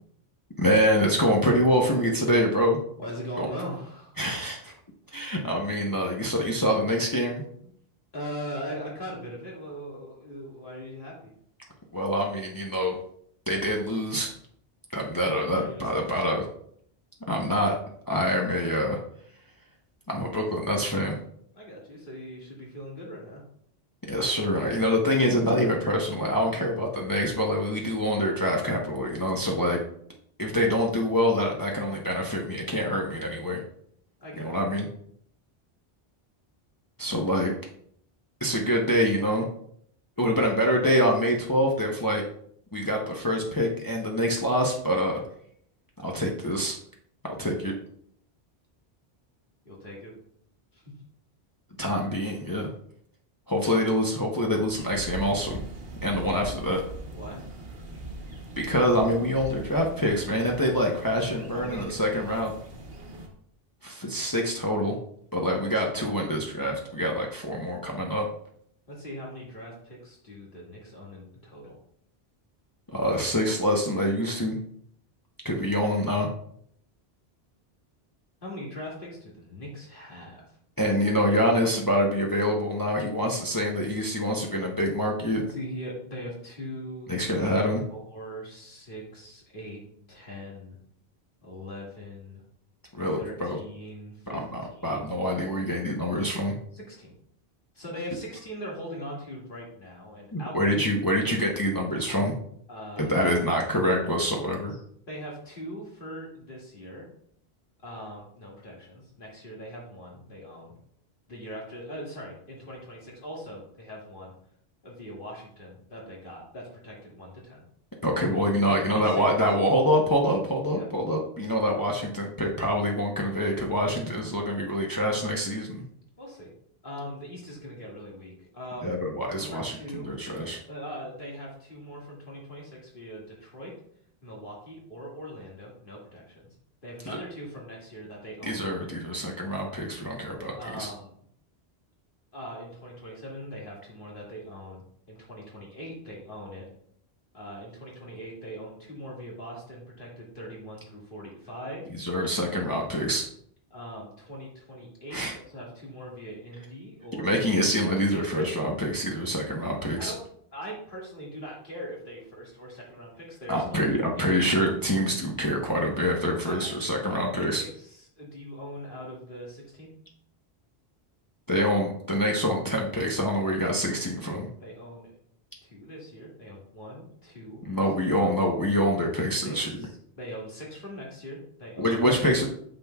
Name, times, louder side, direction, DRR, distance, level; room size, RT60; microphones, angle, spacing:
voice 1, 0.6-2.8 3.4-3.5 4.2-4.7 5.1-7.4 11.9-13.0 13.5-14.3 14.9-16.4 17.3-17.7 18.1-19.0 20.1-21.1 24.1-29.8 30.4-33.6 34.4-34.9 37.0-37.5 38.4-39.5 40.2-42.2 42.7-45.2 46.0-46.8 47.2-47.7 51.8-52.7 53.5-55.6 56.0-56.8 58.6-62.5 63.8-65.0 65.3-68.3 72.9-74.6 75.4-76.3 80.8-85.4 87.1-87.8 92.9-93.6 94.3-96.5 100.3-102.3 103.0-104.7 118.0-125.8 128.8-129.8 130.0-130.6 137.1-137.2 138.4-140.9 151.9-153.2 155.1-155.3 157.2-160.1 163.5-167.6 171.5-174.5 177.7-179.8 181.8-182.4, equal, 25° left, -1 dB, 0.7 m, -25 dB
voice 2, 3.0-4.2 7.6-7.7 8.1-11.3 15.1-16.4 21.5-23.4 34.2-34.7 49.6-50.1 50.7-50.9 57.1-57.4 61.5-62.4 65.7-66.1 68.9-71.8 78.4-80.4 85.4-89.8 90.1-90.8 91.4-92.4 93.2-94.4 94.7-95.3 96.7-97.1 97.7-101.0 102.7-103.5 104.5-104.6 105.1-107.1 107.8-110.8 111.3-114.3 114.8-117.6 118.3-119.3 120.7-120.9 126.2-126.5 126.8-128.9 129.3-130.2 130.7-133.7 134.2-136.5 136.8-138.6 140.5-141.1 142.3-146.7 147.3-151.8 153.7-157.3 158.1-158.6 160.0-160.2 160.5-163.8 166.5-169.9 174.6-175.1 175.6-177.6 178.0-178.3 179.3-182.0, equal, 55° left, -3 dB, 2.2 m, -41 dB
sound 1, 54.7-63.3, right 2 dB, 65° right, 1.3 m, -41 dB
8.7 x 6.1 x 2.3 m, 0.66 s
omnidirectional pair, 1.1 m